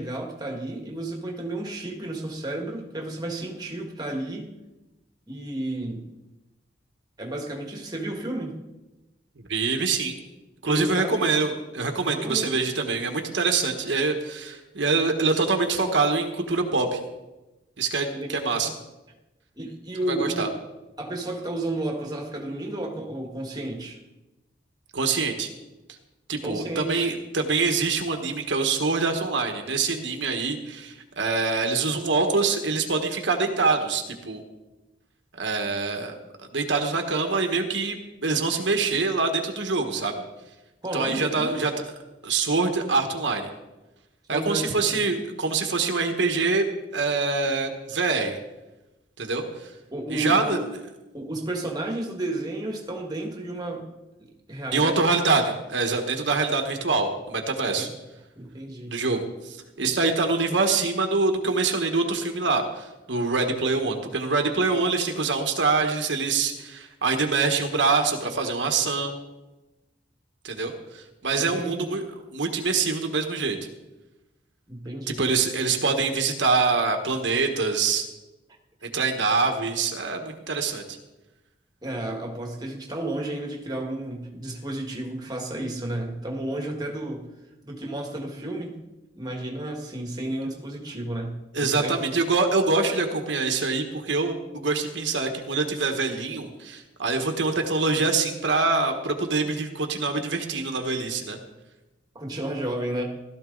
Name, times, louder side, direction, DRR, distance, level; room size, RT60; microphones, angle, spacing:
voice 1, 0.0-4.5 5.3-6.0 7.2-8.5 10.6-11.2 12.1-12.6 18.1-18.6 19.6-20.4 21.0-24.0 26.4-27.1 40.8-41.6 44.3-45.1 49.9-50.6 51.1-53.9 54.2-55.0 57.7-57.9 58.4-59.0 71.4-71.9 74.7-75.2 81.8-87.3 87.6-88.7 89.1-91.9 102.2-103.0, right 1 dB, 20° right, 1 dB, 1.8 m, -32 dB
voice 2, 9.5-10.2 10.6-17.0 17.8-18.7 20.1-20.5 24.9-25.5 26.3-34.4 35.4-40.1 40.9-41.7 42.2-43.5 44.3-46.7 46.9-48.4 49.2-49.7 50.1-50.6 54.7-57.9 58.9-69.2 70.4-72.0 72.3-73.6 75.2-78.1 78.8-81.0 91.5-101.4, right 4 dB, 70° right, 5 dB, 1.4 m, -25 dB
16.0 x 13.0 x 3.9 m, 1.0 s
head